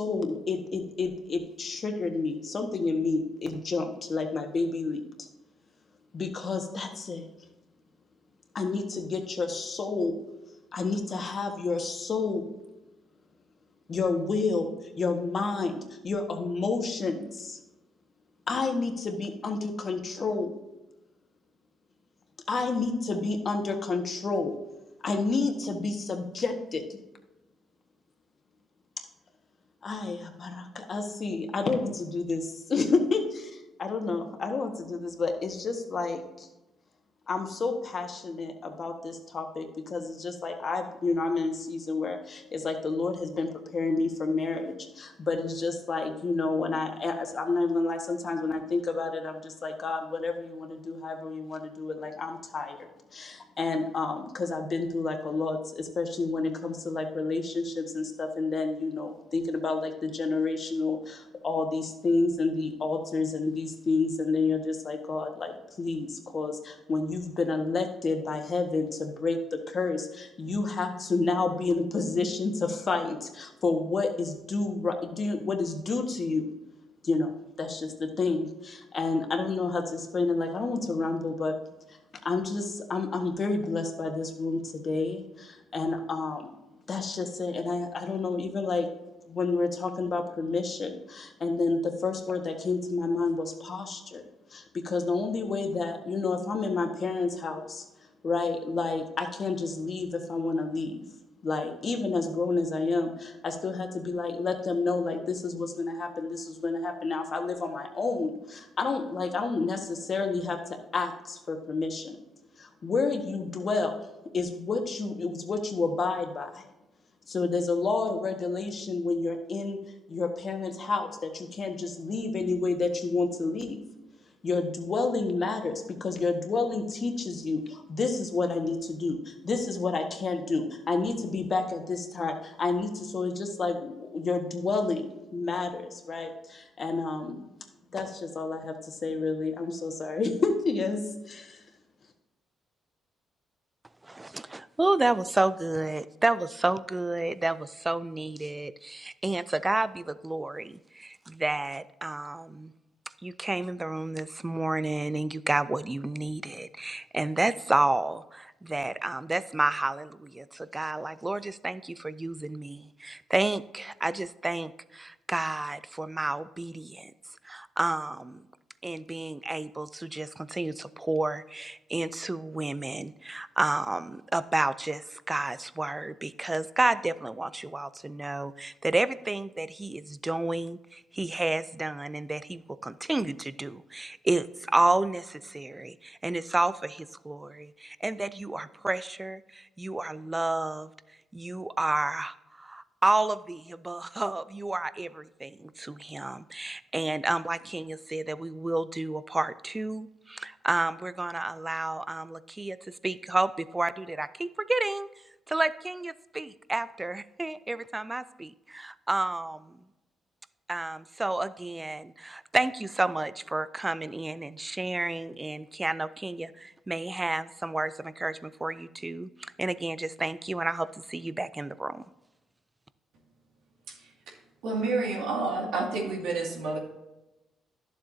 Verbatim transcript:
so it it it it triggered me. Something in me, it jumped like my baby leaped, because that's it. I need to get your soul. I need to have your soul, your will, your mind, your emotions. I need to be under control. I need to be under control. I need to be subjected. I, I see. I don't want to do this. I don't know. I don't want to do this, but it's just like, I'm so passionate about this topic because it's just like I've, you know, I'm in a season where it's like the Lord has been preparing me for marriage, but it's just like, you know, when I, I'm not even like, sometimes when I think about it, I'm just like, God, whatever you want to do, however you want to do it, like I'm tired. And um, because I've been through like a lot, especially when it comes to like relationships and stuff, and then, you know, thinking about like the generational, all these things and the altars and these things, and then you're just like, God, like, please, cause when you've been elected by heaven to break the curse, you have to now be in a position to fight for what is due, right, do what is due to you. You know, that's just the thing. And I don't know how to explain it. Like, I don't want to ramble, but I'm just, I'm, I'm very blessed by this room today, and um, that's just it. And I, I don't know, even like when we're talking about permission, and then the first word that came to my mind was posture, because the only way that, you know, if I'm in my parents' house, right, like I can't just leave if I want to leave. Like, even as grown as I am, I still had to be like, let them know, like, this is what's going to happen, this is going to happen. Now, if I live on my own, I don't, like, I don't necessarily have to ask for permission. Where you dwell is what you, is what you abide by. So there's a law or regulation when you're in your parents' house that you can't just leave any way that you want to leave. Your dwelling matters, because your dwelling teaches you, this is what I need to do. This is what I can't do. I need to be back at this time. I need to, so it's just like your dwelling matters, right? And um, that's just all I have to say, really. I'm so sorry. Yes. Oh, that was so good. That was so good. That was so needed. And to God be the glory that um, you came in the room this morning and you got what you needed. And that's all that, um, that's my hallelujah to God. Like, Lord, just thank you for using me. Thank, I just thank God for my obedience. Um, and being able to just continue to pour into women um, about just God's word, because God definitely wants you all to know that everything that he is doing, he has done, and that he will continue to do. It's all necessary, and it's all for his glory, and that you are precious, you are loved, you are all of the above. You are everything to him. And um, like Kenya said, that we will do a part two. Um, we're going to allow um, Lakia to speak. Hope before I do that, I keep forgetting to let Kenya speak after every time I speak. Um, Um, so again, thank you so much for coming in and sharing. And I know Kenya may have some words of encouragement for you too. And again, just thank you. And I hope to see you back in the room. Well, Miriam, uh, I think we've been in some other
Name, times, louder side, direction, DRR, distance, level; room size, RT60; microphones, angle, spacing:
voice 1, 0.0-5.0 6.1-7.2 8.5-10.2 10.7-12.5 13.9-17.6 18.5-20.5 22.5-24.5 25.0-27.0 29.0-29.1 29.8-36.5 37.3-76.4 77.0-77.3 77.6-81.5 82.2-86.5 86.9-88.9 89.3-94.2 94.5-97.8 98.2-101.0 101.4-110.6 110.9-112.2 112.6-113.9 114.3-116.6 117.3-119.8 120.1-123.8 124.4-137.5 137.9-141.6, left 3 dB, 45° left, 4 dB, 1.5 m, -30 dB
voice 2, 144.0-152.7 153.2-167.1 167.4-168.4 168.8-190.9 191.3-205.1 205.5-209.8 210.7-222.0, right 2 dB, 15° right, 15 dB, 0.4 m, -30 dB
voice 3, 223.9-224.3 224.6-226.8, right 3 dB, 90° right, -1 dB, 2.3 m, -30 dB
11.5 x 7.4 x 2.7 m, 0.99 s
cardioid pair, 90°, 0 cm